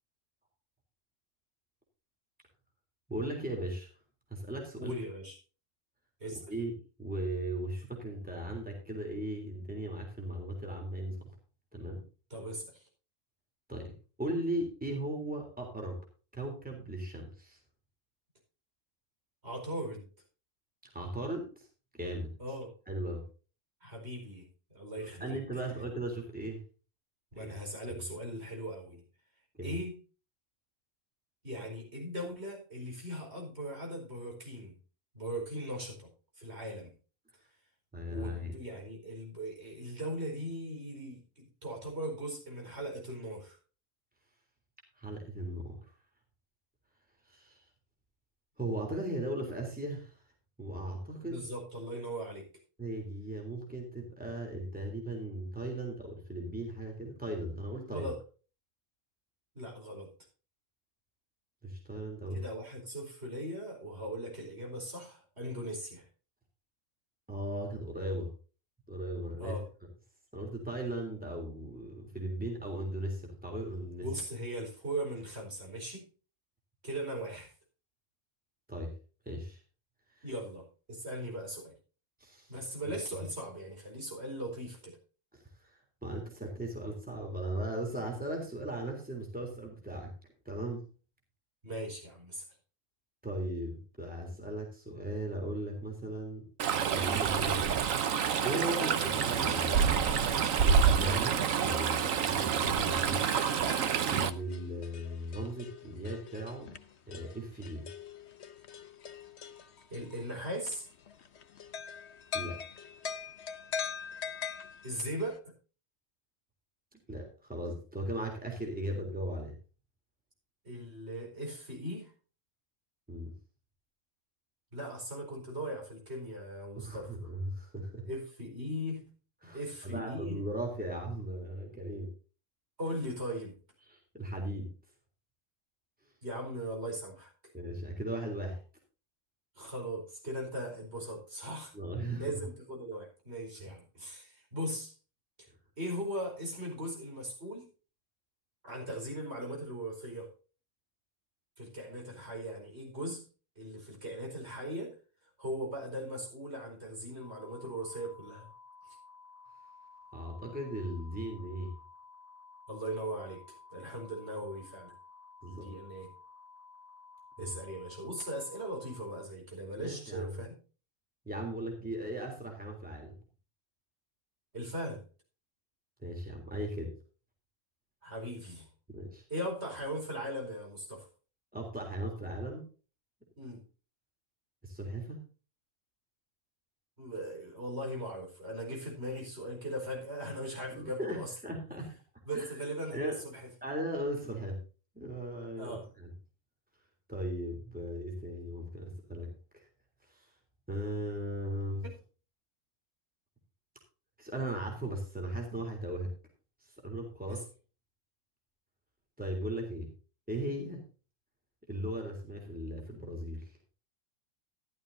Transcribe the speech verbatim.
بقول لك ايه يا باشا؟ هسألك قول سؤال. يا باشا. اسأل. وايه و- واشوفك انت عندك كده ايه الدنيا معاك في المعلومات العامة ايه نظام. تمام. طب اسأل. طيب قول لي ايه هو اقرب كوكب للشمس؟ عطارد. عطارد. جامد. اه. حلو أوي. حبيبي الله اسألني انت يخليك. بقى سؤال كده اشوف ايه. ما انا هسألك سؤال حلو قوي. جامد. ايه يعني إيه الدولة اللي فيها اكبر عدد براكين براكين نشطة في العالم؟ يعني ويعني الب- الدولة دي تعتبر جزء من حلقة النار. حلقة النار. هو اعتقد هي دولة في اسيا، واعتقد بالظبط، الله ينور عليك. هي ممكن تبقى تقريبا تايلاند او الفلبين، حاجة كده. تايلاند، انا قلت تايلاند. غلط. لا غلط. مش تايلاند او كده واحد صفر ليا، وهقول لك الإجابة الصح اندونيسيا. اه كانت قريبة. كانت قريبة، أنا آسف. اه. بس أنا قلت تايلاند أو فلبين أو إندونيسيا، كنت عاوز أقول إندونيسيا. بص، هي الفورة من خمسة ماشي. كده أنا واحد. طيب ماشي. يلا اسألني بقى سؤال، بس بلاش سؤال صعب، يعني خليه سؤال لطيف كده. ما أنت سألتني سؤال صعب، أنا بقى بس هسألك سؤال على نفس المستوى السؤال بتاعك، تمام؟ ماشي يا عم اسأل. طيب هسألك سؤال، أقول لك مثلا إيه هو اللي الرمز الكيميائي بتاعه اف اي؟ ال- النحاس. لا. الزئبق. لا خلاص، انت كده معاك آخر إجابة تجاوب عليها. الاف اي. مم. لا اصل انا كنت ضايع في الكيمياء يا مصطفى. اف اي. اف لا اي. بالجغرافيا يا عم كريم. قول لي طيب. الحديد. يا عم الله يسامحك. ماشي كده، واحد واحد. خلاص كده انت اتبسطت صح. لازم تاخد الوقت، ماشي يعني. بص، ايه هو اسم الجزء المسؤول عن تخزين المعلومات الوراثية في الكائنات الحية؟ يعني ايه الجزء اللي في الكائنات الحية هو بقى ده المسؤول عن تخزين المعلومات الوراثية كلها؟ اعتقد الدي ان ايه. الله ينور عليك، الحمض النووي فعلا. الدي بالظبط. ان ايه. اسأل يا باشا، بص أسئلة لطيفة بقى زي كده، بلاش ماشي يا عم. فاهم. يا عم بقول لك ايه، ايه اسرع حيوان في العالم؟ الفهد. ماشي يا عم، اي خدمه. حبيبي. ماشي. ايه أبطأ حيوان في العالم يا مصطفى؟ ابطأ حيوان في العالم. مم. السلحفه. والله ما اعرف، انا جه في دماغي السؤال كده فجأة. انا مش عارف اجابته اصلا، بس غالبا هي السلحفاة. انا أقول السلحفه. آه، اه. السلحفة. طيب ايه تاني ممكن اسالك؟ آه... سؤال انا عارفه بس انا حاسس ان هو هيتوهك، بس اقول لك خلاص. اسأل. طيب بقول لك ايه، ايه هي اللغة الرسمية في ال- في البرازيل؟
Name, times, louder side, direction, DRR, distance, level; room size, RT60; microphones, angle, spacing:
voice 1, 3.1-3.9 4.3-4.9 6.5-11.3 11.7-12.0 13.7-13.9 14.2-16.0 16.3-17.6 20.9-21.7 21.9-22.3 22.9-23.2 25.0-26.6 27.4-27.5 27.9-28.0 29.6-29.7 37.9-38.5 45.0-45.8 47.3-47.6 48.6-50.1 50.6-51.4 52.8-58.1 61.6-62.4 67.3-68.3 68.9-69.6 70.3-74.1 78.7-78.9 79.3-79.6 80.2-80.3 82.2-82.5 82.8-82.9 85.3-85.4 85.7-90.1 90.5-90.9 93.2-96.4 96.9-97.7 98.1-100.0 100.6-103.3 104.1-106.7 107.1-107.8 112.3-112.6 117.1-119.5 123.1-123.3 126.8-128.1 129.4-132.1 133.9-134.7 137.5-138.6 141.7-142.3 160.1-161.7 165.4-165.7 167.4-167.6 169.8-170.4 171.3-173.1 176.0-176.9 178.9-179.2 181.5-182.7 184.6-185.2 190.7-191.9 192.3-192.5 192.9-193.2 193.6-194.6 195.0-196.1 197.1-199.3 200.1-200.3 200.7-201.9 204.2-206.1 206.6-207.4 209.2-209.9 210.3-210.8 211.7-213.4, right 1 dB, 5° right, 1 dB, 3.5 m, -37 dB
voice 2, 4.8-5.4 6.2-6.4 12.3-12.9 19.4-20.1 22.4-22.7 23.8-25.4 27.3-29.0 29.6-30.0 31.4-34.8 35.1-36.1 36.4-36.9 38.1-43.6 51.2-52.5 57.9-58.2 59.6-60.1 62.3-66.0 69.4-69.7 74.0-76.1 76.8-77.5 80.2-81.7 82.5-85.0 91.6-92.5 109.9-110.9 114.8-115.5 120.6-122.1 124.7-127.3 128.1-129.0 129.5-130.4 132.8-133.6 136.2-137.3 139.6-141.7 142.1-144.9 145.8-147.6 148.6-150.3 151.6-153.2 153.6-154.9 155.4-158.5 158.9-159.0 162.7-163.4 163.7-164.9 165.5-166.1 167.4-170.6 174.5-175.0 178.0-178.7 179.3-181.1 183.4-183.6 187.0-191.3 192.3-193.5 195.6-195.9 201.8-201.9 207.3-207.4, equal, 55° right, 0 dB, 5.2 m, -39 dB
Stream, 96.6-104.3, right 7 dB, 90° right, 1.3 m, -28 dB
sound 1, 103.2-115.4, left 7 dB, 60° left, 1.1 m, -43 dB
sound 2, 157.2-169.3, left 4 dB, 35° left, 1.1 m, -54 dB
14.5 x 12.0 x 2.7 m, 0.35 s
omnidirectional pair, 1.3 m